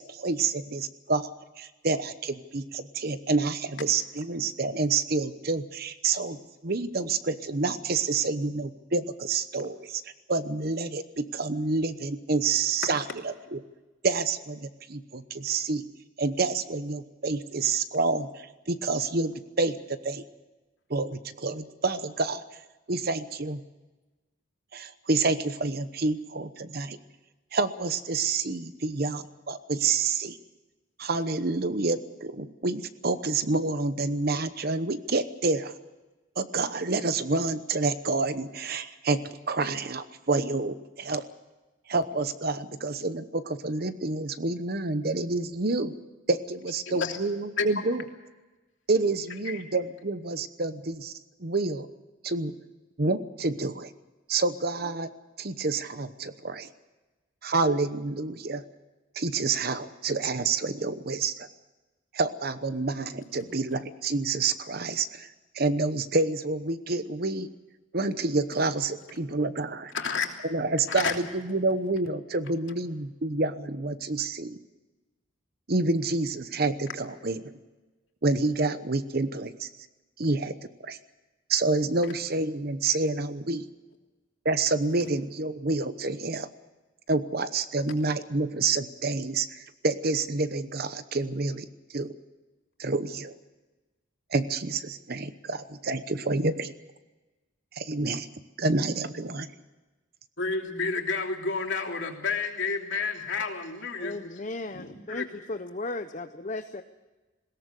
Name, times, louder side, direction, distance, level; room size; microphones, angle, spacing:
voice 1, 0.0-1.3 1.6-10.0 10.3-13.6 14.0-15.8 16.2-19.8 20.0-20.2 20.9-22.4 22.9-23.6 24.7-27.0 27.5-30.4 31.0-35.7 36.4-39.2 39.5-41.2 41.9-45.9 46.3-48.0 48.9-51.1 51.4-51.9 52.2-52.5 53.0-53.9 54.3-55.1 55.4-56.7 57.4-58.6 59.2-61.5 62.1-65.3 65.5-67.5 67.9-69.9 70.5-71.1 71.3-74.6 75.7-77.4 78.2-79.7 80.2-80.5 80.9-81.0 81.5-83.6 84.4-86.5 87.1-91.7 91.9-92.1 92.8-93.3 94.3-96.7 97.8-98.3 98.6-99.5, right 3 dB, 45° right, 0.9 m, -28 dB
voice 2, 46.8-47.2 47.6-47.7 49.4-49.6 69.9-70.3 70.9-71.2 72.5-72.6 82.0-82.1 100.4-104.1 104.7-105.3, left 4 dB, 60° left, 3.1 m, -30 dB
voice 3, 104.0-106.8, left 2 dB, 35° left, 0.8 m, -36 dB
20.5 x 17.5 x 8.3 m
head